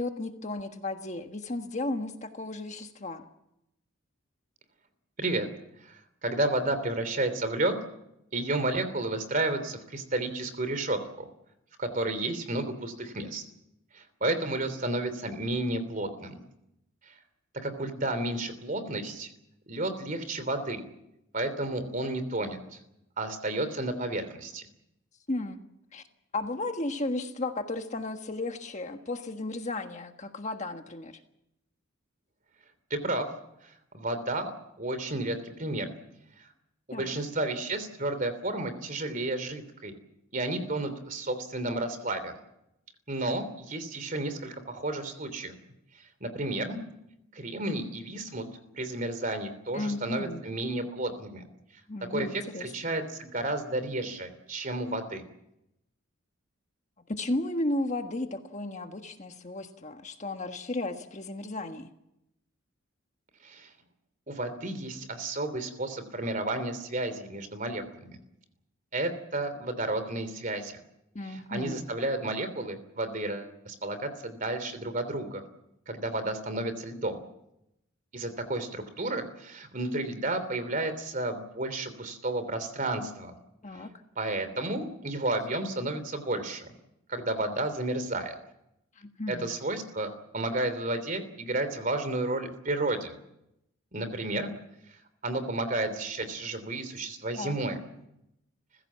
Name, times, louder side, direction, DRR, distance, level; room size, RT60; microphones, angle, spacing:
voice 1, 0.0-3.2 25.3-25.6 25.9-26.0 26.3-31.2 36.9-37.2 49.7-50.4 51.9-52.7 57.1-61.9 71.1-71.8 83.6-83.9 89.0-89.5 97.3-97.6, left 2 dB, 35° left, 6 dB, 1.4 m, -34 dB
voice 2, 5.8-7.7 8.3-11.3 11.8-13.4 13.9-16.4 17.5-19.3 19.7-20.8 21.3-22.8 23.2-24.7 32.9-33.3 33.9-34.5 34.8-35.9 36.9-40.0 40.3-42.3 43.1-45.5 46.2-46.8 47.3-48.4 48.8-51.5 52.1-55.2 63.4-63.7 64.3-68.2 68.9-70.8 71.2-75.4 75.9-77.2 78.1-83.3 84.2-86.7 87.1-88.3 89.3-93.1 93.9-94.5 95.2-97.8, right 2 dB, 40° right, 11 dB, 3.1 m, -32 dB
29.5 x 16.0 x 7.5 m, 0.83 s
head